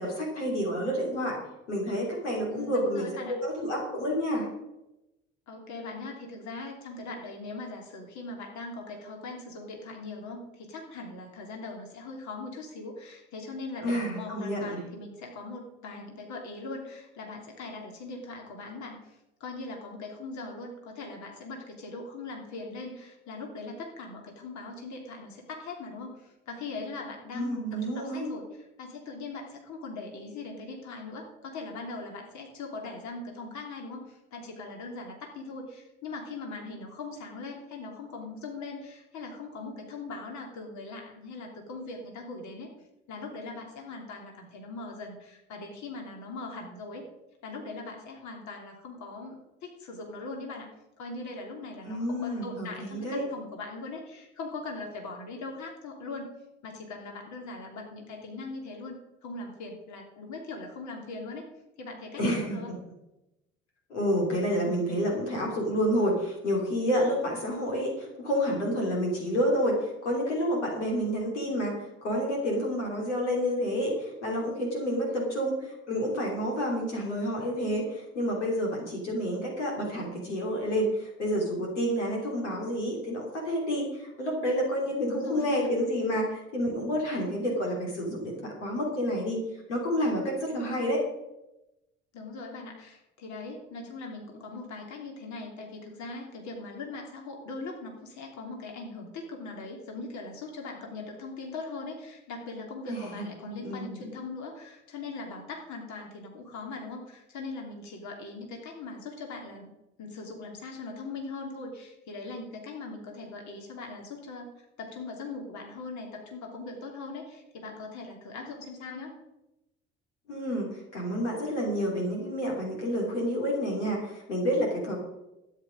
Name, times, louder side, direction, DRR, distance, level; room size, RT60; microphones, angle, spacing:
voice 1, 0.0-1.4 1.7-4.5 13.8-14.8 27.3-28.3 51.8-53.2 62.2-62.8 63.9-89.4 89.7-91.0 102.9-104.1 120.3-125.0, equal, 85° left, -1 dB, 3.1 m, -29 dB
voice 2, 2.5-3.3 5.5-28.4 28.8-42.7 43.1-47.0 47.4-50.7 51.0-56.3 56.6-61.5 61.8-62.7 75.1-75.5 85.0-85.7 90.5-90.9 92.1-119.1, left 3 dB, 55° left, 1 dB, 3.1 m, -40 dB
12.5 x 9.8 x 5.2 m, 0.92 s
figure-of-eight pair, 55°, 35 cm